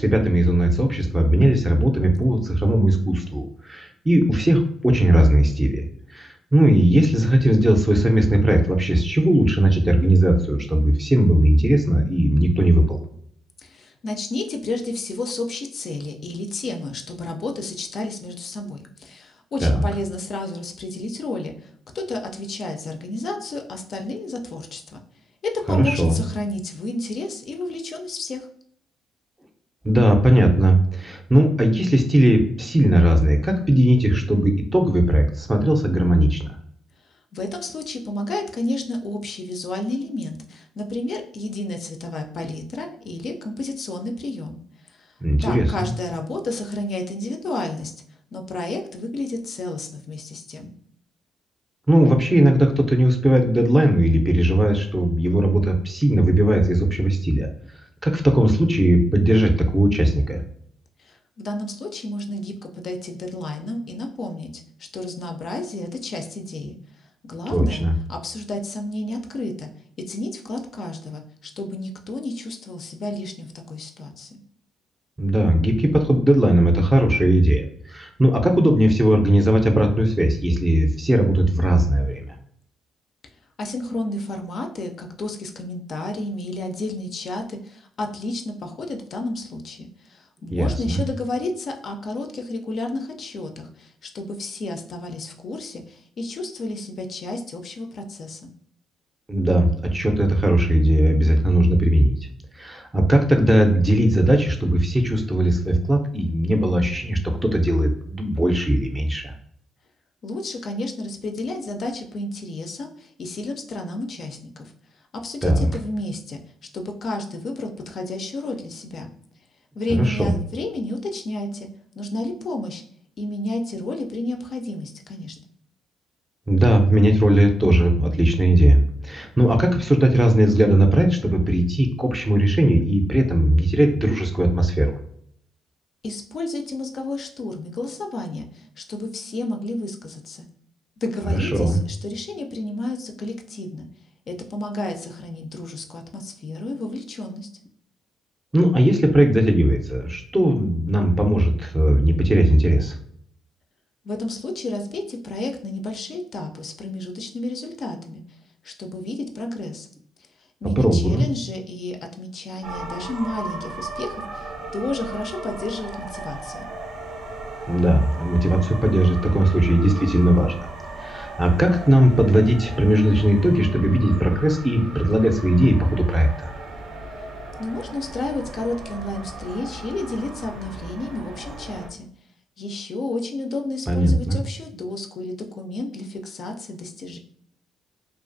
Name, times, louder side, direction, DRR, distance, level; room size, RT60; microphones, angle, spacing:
voice 1, 0.0-5.8 6.1-13.0 19.6-19.9 25.7-26.2 29.8-36.5 45.2-45.9 51.9-57.5 58.0-60.4 67.5-67.9 75.2-82.2 90.5-91.0 99.3-102.2 102.6-109.3 115.4-115.7 119.9-120.3 126.5-135.0 141.3-141.8 148.5-152.9 160.8-161.2 167.7-170.7 171.0-176.5 183.9-184.4, right 1 dB, 15° right, 3 dB, 0.4 m, -18 dB
voice 2, 13.6-21.7 21.9-25.0 25.4-28.5 37.3-44.6 44.9-45.1 45.4-47.9 48.3-50.7 61.0-64.5 64.9-66.8 67.2-67.8 68.1-69.7 70.1-74.4 83.6-98.5 110.2-114.7 115.2-116.4 116.7-119.1 119.7-121.7 122.0-122.8 123.2-125.4 136.0-140.4 141.0-143.9 144.3-147.5 154.0-158.2 158.6-159.9 160.6-166.7 177.6-182.1 182.6-187.2, left 2 dB, 55° left, 4 dB, 0.3 m, -31 dB
sound 1, 162.6-181.9, right 2 dB, 75° right, 0.5 m, -36 dB
2.4 x 2.3 x 2.5 m, 0.66 s
cardioid pair, 90°, 0 cm